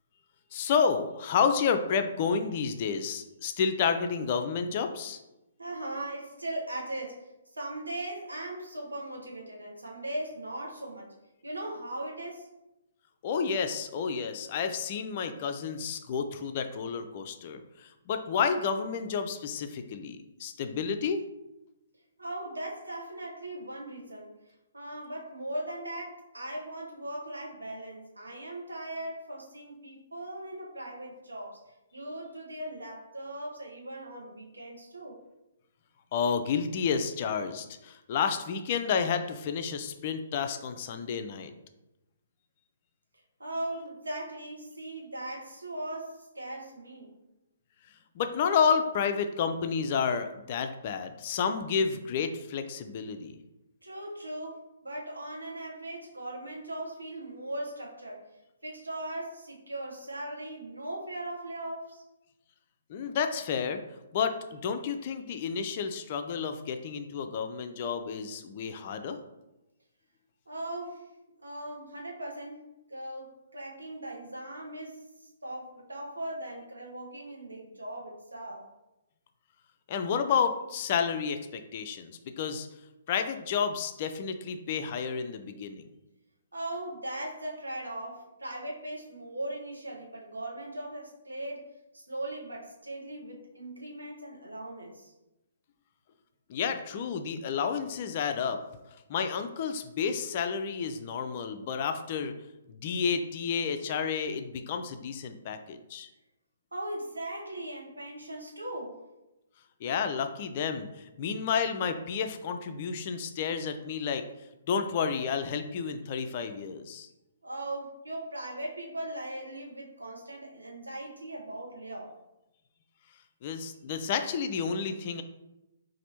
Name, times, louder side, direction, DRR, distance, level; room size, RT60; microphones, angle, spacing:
voice 1, 0.5-5.2 13.2-21.2 36.1-41.5 48.2-53.4 62.9-63.8 64.1-69.2 79.9-82.7 83.1-85.9 96.5-98.6 99.1-102.3 102.7-106.1 109.8-114.2 114.7-117.1 123.4-125.2, left 6 dB, 40° left, 7 dB, 0.3 m, -30 dB
voice 2, 5.6-7.3 7.5-11.1 11.4-12.5 22.2-24.3 24.7-31.6 31.9-35.2 43.4-47.1 53.8-58.2 58.6-62.0 70.5-71.1 71.4-75.0 75.4-78.7 86.5-91.6 91.9-95.1 106.7-109.0 117.4-122.1, right 1 dB, 85° right, -2 dB, 0.9 m, -39 dB
4.1 x 2.5 x 2.8 m, 0.94 s
figure-of-eight pair, 130°, 0 cm